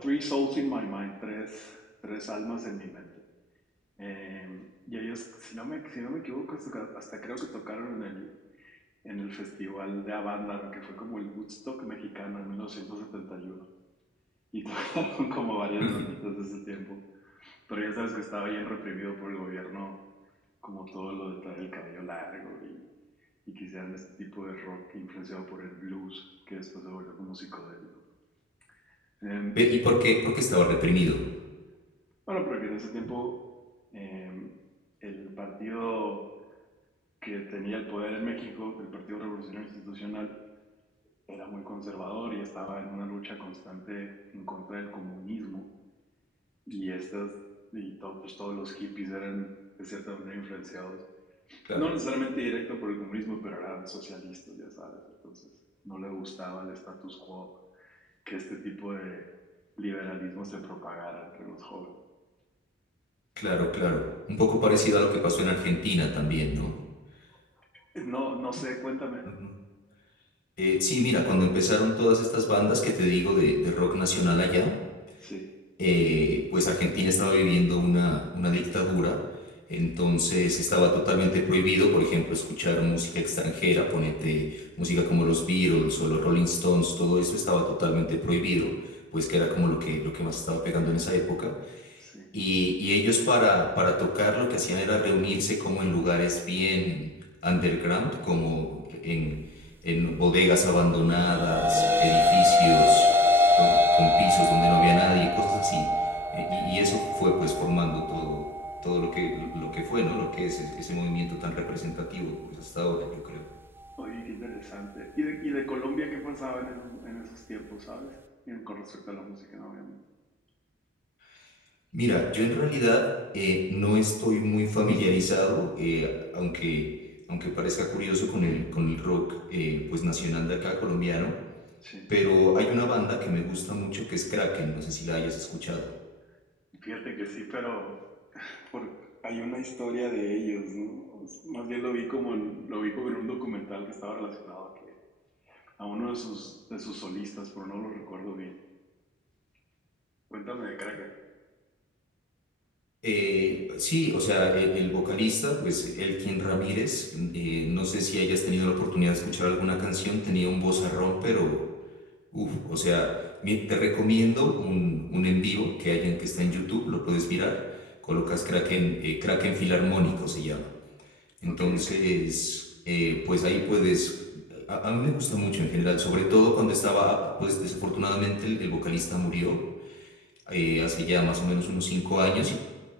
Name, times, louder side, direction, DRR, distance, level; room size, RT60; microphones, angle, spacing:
voice 1, 0.0-3.2 4.0-8.3 8.6-8.8 9.0-13.6 14.5-20.0 20.6-22.8 23.5-27.9 29.2-29.6 32.3-33.3 33.9-34.5 35.0-36.2 37.2-40.3 41.3-45.7 46.7-47.3 47.7-51.0 51.5-55.4 55.8-57.5 57.8-58.0 58.3-59.3 59.8-61.9 67.6-67.7 67.9-69.3 75.2-75.5 92.0-92.3 106.5-106.9 114.0-118.2 118.5-120.0 131.8-132.1 136.8-138.0 138.3-138.9 139.2-144.9 145.5-148.5 150.3-151.1 166.4-166.7 168.3-168.4 171.4-172.0, right 1 dB, 5° left, -4 dB, 1.8 m, -37 dB
voice 2, 29.5-31.3 51.7-51.8 63.4-66.7 69.3-69.5 70.6-74.8 75.8-79.2 79.7-88.7 89.1-91.5 92.3-97.1 97.4-99.4 99.8-103.1 103.6-105.9 106.3-108.4 108.8-113.5 121.9-126.9 127.3-131.3 132.1-135.9 153.0-161.6 162.3-167.6 168.1-170.7 171.4-179.6 180.5-182.5, left 1 dB, 55° left, 0 dB, 4.4 m, -26 dB
sound 1, 101.2-110.3, left 2 dB, 10° right, 0.4 m, -23 dB
27.5 x 12.0 x 2.5 m, 1.3 s
head